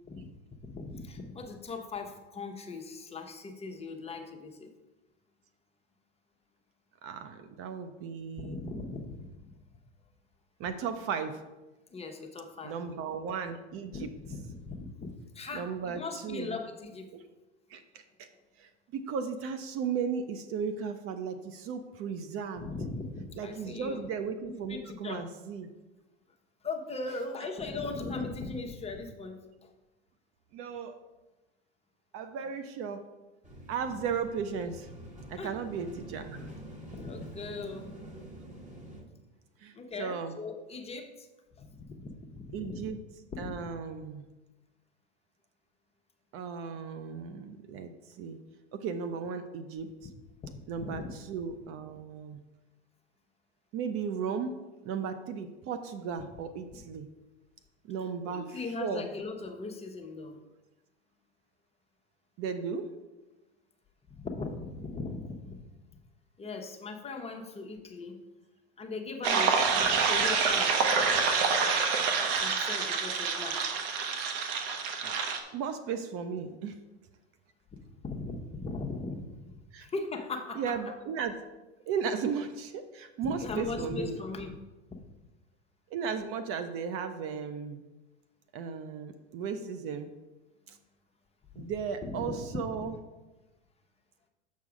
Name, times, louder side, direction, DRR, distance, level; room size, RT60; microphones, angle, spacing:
voice 1, 0.7-4.7 8.4-9.6 11.9-12.7 13.9-17.1 22.6-24.0 24.7-25.2 26.6-29.7 35.4-35.5 36.4-36.5 36.9-38.0 39.7-41.3 41.6-42.8 43.3-43.6 50.4-50.5 50.8-51.1 56.7-56.8 58.2-60.3 64.2-65.6 66.4-68.2 68.8-71.1 72.4-73.6 78.0-80.9 83.2-84.6 91.5-91.7 92.0-92.4 92.8-92.9, left 3 dB, 15° left, 3 dB, 0.9 m, -39 dB
voice 2, 7.0-8.7 10.6-11.4 12.6-14.1 15.5-16.6 17.1-17.2 17.7-18.3 18.6-22.7 23.3-25.7 30.5-31.0 32.1-33.1 33.7-34.9 35.3-36.5 39.6-40.4 42.5-43.0 43.4-44.2 46.3-48.4 48.7-50.1 50.7-52.4 53.7-54.6 54.8-57.1 57.8-59.1 62.4-62.9 75.0-75.2 75.5-76.8 79.7-79.9 80.6-81.4 81.9-84.2 85.9-87.8 88.5-90.1 90.7-90.8 91.6-92.9, right 6 dB, 40° right, 9 dB, 0.6 m, -35 dB
sound 1, 33.4-39.0, right 1 dB, 20° right, 1.9 m, -47 dB
sound 2, 69.2-75.4, right 5 dB, 60° right, 1.2 m, -27 dB
7.0 x 4.7 x 5.1 m, 1.1 s
hypercardioid pair, 95°, 34 cm